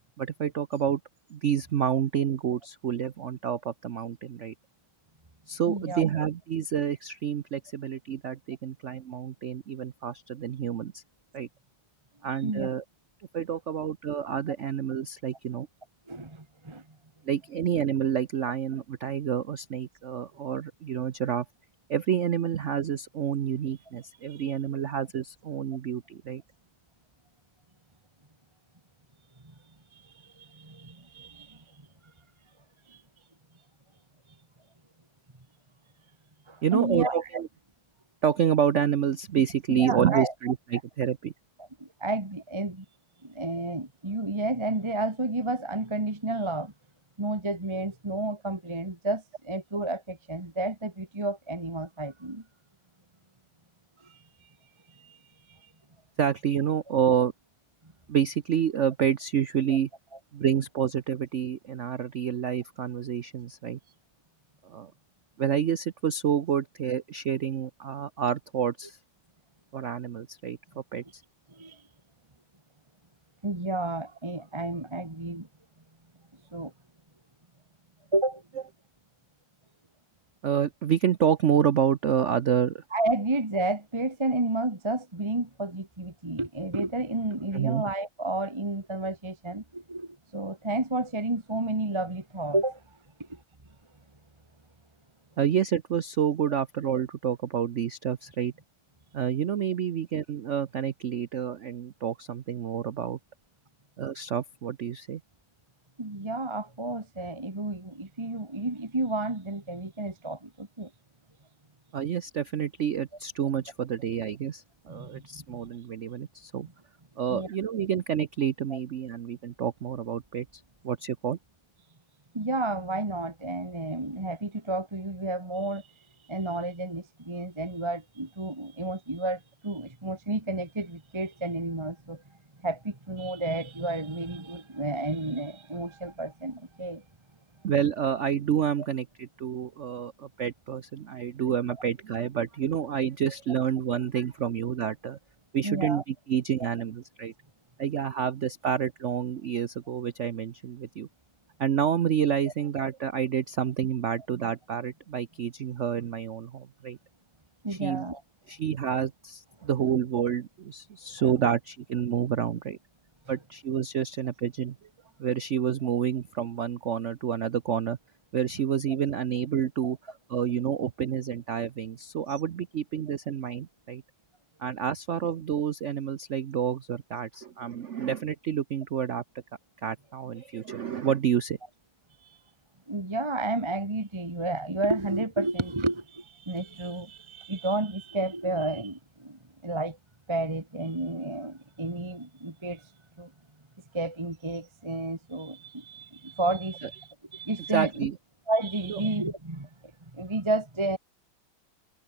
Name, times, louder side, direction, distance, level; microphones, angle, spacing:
voice 1, 0.2-1.0 1.3-4.5 5.5-11.0 11.3-11.5 12.2-12.8 13.3-15.7 17.2-21.5 21.9-26.4 36.6-37.5 38.2-41.3 56.2-57.3 58.1-59.9 60.3-63.8 64.6-64.9 65.4-69.0 69.7-71.2 80.4-82.8 87.5-87.8 95.4-98.5 99.1-103.2 104.0-105.2 111.9-116.7 117.2-121.4 137.6-145.2 145.5-147.3 147.8-151.1 151.6-157.0 157.7-158.1 158.5-162.8 163.3-164.8 165.2-168.0 168.3-174.0 174.6-179.2 179.8-181.6 197.7-198.2 198.9-199.0, right 9 dB, 80° right, 0.6 m, -28 dB
voice 2, 5.7-6.0 12.4-12.7 16.1-16.8 24.3-24.5 29.4-29.5 29.9-31.8 32.9-33.0 36.5-37.2 39.7-40.3 41.6-42.9 43.2-46.7 47.2-52.4 54.0-54.5 54.9-55.2 55.5-55.7 71.5-71.8 73.4-75.5 76.5-76.7 78.1-78.4 82.9-92.8 93.2-93.4 106.0-110.9 114.9-115.7 117.3-117.5 118.7-118.8 122.3-125.9 126.3-132.2 132.6-137.0 145.6-146.0 157.6-158.2 159.6-159.7 169.8-169.9 182.2-182.4 182.9-190.0 190.3-192.9 193.2-193.3 193.9-198.1 198.5-199.7 200.1-201.0, right 2 dB, 15° right, 1.9 m, -31 dB
omnidirectional pair, 2.2 m